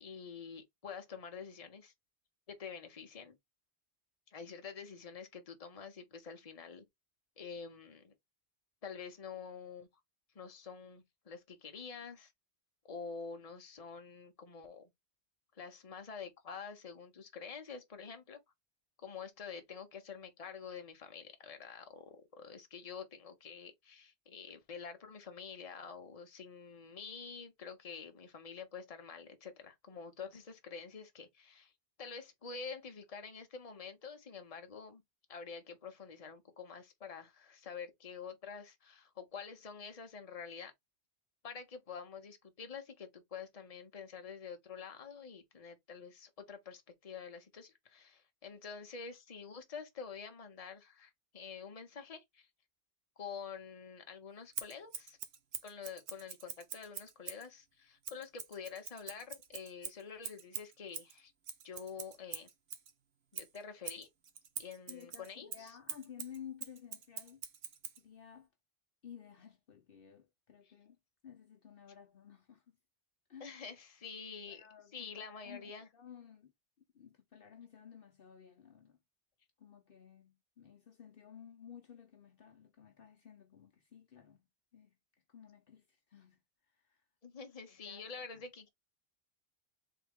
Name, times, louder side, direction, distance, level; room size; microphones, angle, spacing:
voice 1, 0.0-1.9 2.5-3.4 4.3-6.8 7.4-8.1 8.8-9.9 10.3-12.3 12.9-14.9 15.5-18.4 19.0-31.7 32.0-35.0 35.3-40.7 41.4-52.5 53.2-55.2 55.6-61.3 61.6-62.5 63.3-64.1 64.6-65.7 73.4-74.6 74.9-75.9 87.2-88.7, left 6 dB, 35° left, 1.0 m, -47 dB
Scissors, 54.5-57.5 58.0-62.9 63.3-68.0, right 7 dB, 75° right, 1.1 m, -45 dB
voice 2, 64.9-67.4 68.0-68.5 69.0-71.0 71.2-72.8 73.3-73.6 74.5-76.5 76.9-79.0 79.6-84.4 84.7-84.9 85.3-86.4 86.7-87.0 87.8-88.4, left 8 dB, 60° left, 0.9 m, -54 dB
3.8 x 3.6 x 3.5 m
omnidirectional pair, 1.1 m